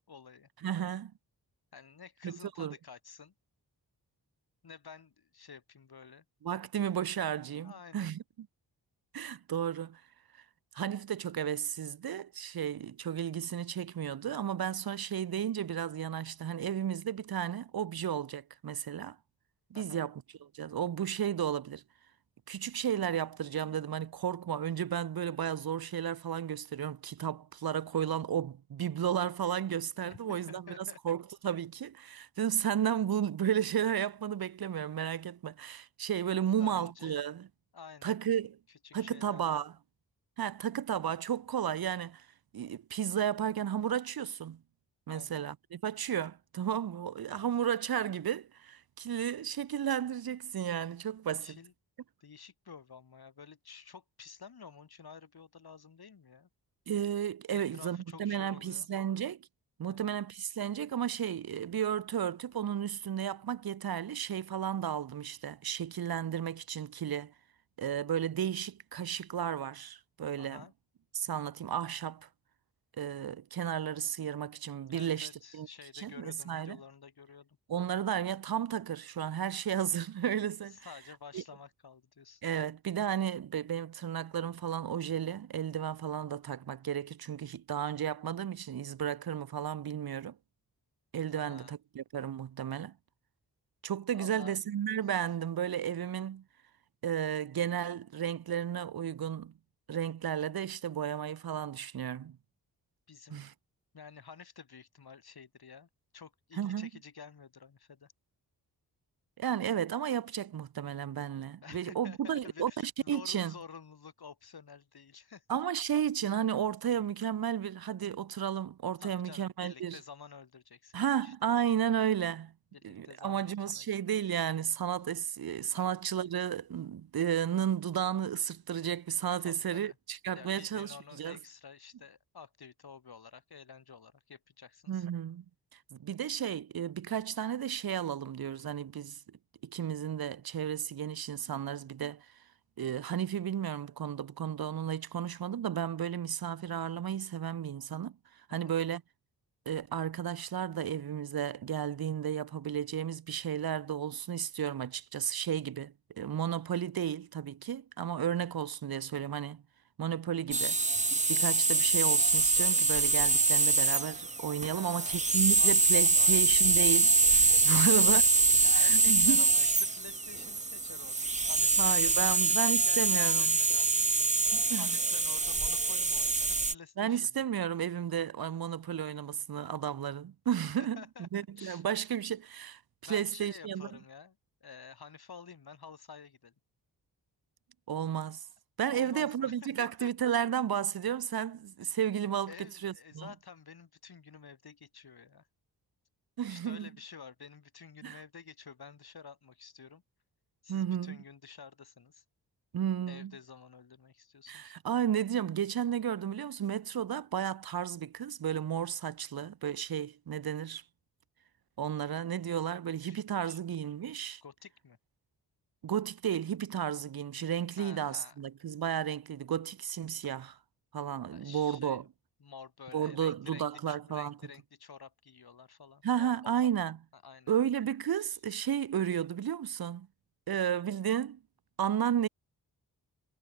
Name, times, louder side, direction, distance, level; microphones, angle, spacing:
voice 1, 0.1-0.5 1.7-3.3 4.6-6.2 7.6-8.1 19.7-20.1 30.0-30.2 30.5-31.0 36.2-37.3 37.7-38.2 38.7-39.6 45.1-45.4 51.4-51.7 52.2-56.5 57.5-58.9 59.8-60.2 70.4-70.7 74.9-77.6 80.7-82.4 91.3-91.7 94.1-94.6 103.1-103.5 103.9-108.1 111.6-115.6 119.0-121.3 122.8-123.9 124.2-124.4 125.8-125.9 129.4-129.9 130.3-135.1 148.5-148.8 164.7-165.7 166.1-166.4 167.5-167.6 167.9-168.3 168.6-171.2 171.5-173.9 174.8-177.3 181.0-181.8 183.0-184.4 184.6-186.5 188.8-189.5 189.8-190.1 192.5-195.5 196.5-200.0 200.6-202.2 203.1-204.8 213.0-213.6 214.4-215.0 217.8-218.4 221.3-222.0 222.4-226.7 227.1-227.5, left 6 dB, 65° left, 5.9 m, -51 dB
voice 2, 0.6-1.1 2.2-2.7 6.4-8.2 9.1-10.0 10.7-19.2 19.7-21.8 22.5-37.5 38.0-38.6 38.9-39.7 40.4-42.3 42.5-44.6 45.1-51.6 56.9-59.4 59.8-67.3 67.8-70.6 71.1-72.3 73.0-75.7 75.9-76.8 77.7-80.8 81.3-81.4 82.4-90.4 91.1-92.9 93.8-96.4 97.0-99.5 99.9-102.4 103.3-103.5 106.6-106.9 109.4-113.5 115.5-120.0 120.9-122.5 122.8-131.4 134.9-135.4 135.9-139.2 139.6-142.3 142.8-148.1 148.5-149.0 149.7-159.6 160.0-160.8 161.3-168.2 168.8-169.4 171.8-173.6 174.5-174.9 177.0-183.9 187.9-188.4 188.8-193.3 196.4-196.9 198.0-198.2 200.7-201.2 202.7-203.3 204.5-210.8 211.8-214.4 215.8-220.6 220.9-222.0 222.9-224.3 226.0-227.0 227.5-230.1 230.5-231.4 231.8-232.3, right 9 dB, 65° right, 0.8 m, -33 dB
Dental Handpiece, 160.5-176.7, right 3 dB, 20° right, 0.7 m, -25 dB
wide cardioid pair, 85°, 40 cm